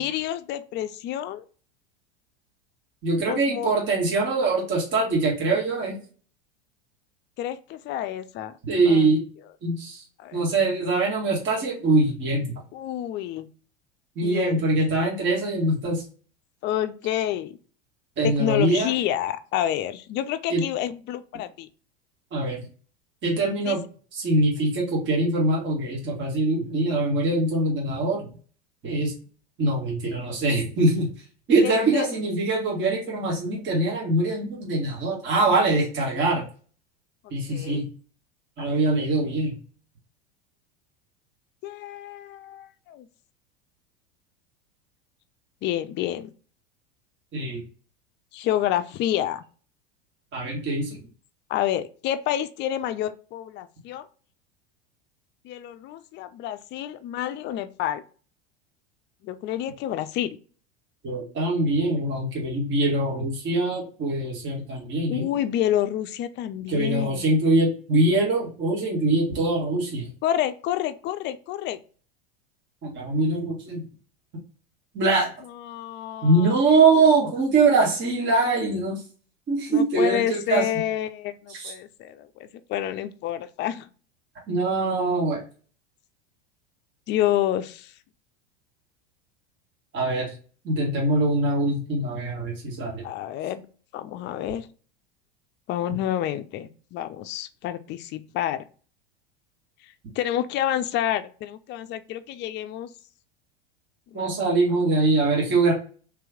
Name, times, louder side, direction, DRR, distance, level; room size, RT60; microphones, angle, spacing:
voice 1, 0.0-1.4 3.3-3.7 7.4-8.5 8.9-9.1 10.2-10.5 12.7-13.5 14.2-14.6 16.6-17.6 18.2-21.7 23.7-23.8 31.6-32.1 37.2-37.8 38.6-38.9 41.6-43.1 45.6-46.3 48.3-49.4 51.5-54.1 55.4-58.0 59.2-60.3 65.1-67.4 70.2-71.8 75.4-76.6 79.7-83.9 87.1-87.9 93.0-93.7 93.9-94.7 95.7-98.6 99.8-102.9 104.1-104.3, left 12 dB, 35° left, 10 dB, 0.4 m, -29 dB
voice 2, 3.0-6.0 8.6-9.2 9.6-10.0 10.3-12.5 14.1-16.0 18.2-18.9 20.5-20.6 22.3-22.6 23.2-23.8 24.1-28.3 28.8-29.1 29.6-31.1 31.5-36.4 37.3-37.8 38.6-39.5 47.3-47.6 50.3-51.0 61.0-65.2 66.7-70.0 72.8-73.8 74.9-75.3 76.2-79.0 79.5-80.6 81.5-81.7 84.5-85.4 89.9-90.3 90.6-93.0 104.1-105.7, right 2 dB, 40° right, -3 dB, 1.7 m, -23 dB
3.2 x 3.0 x 3.5 m, 0.39 s
hypercardioid pair, 100°, 30 cm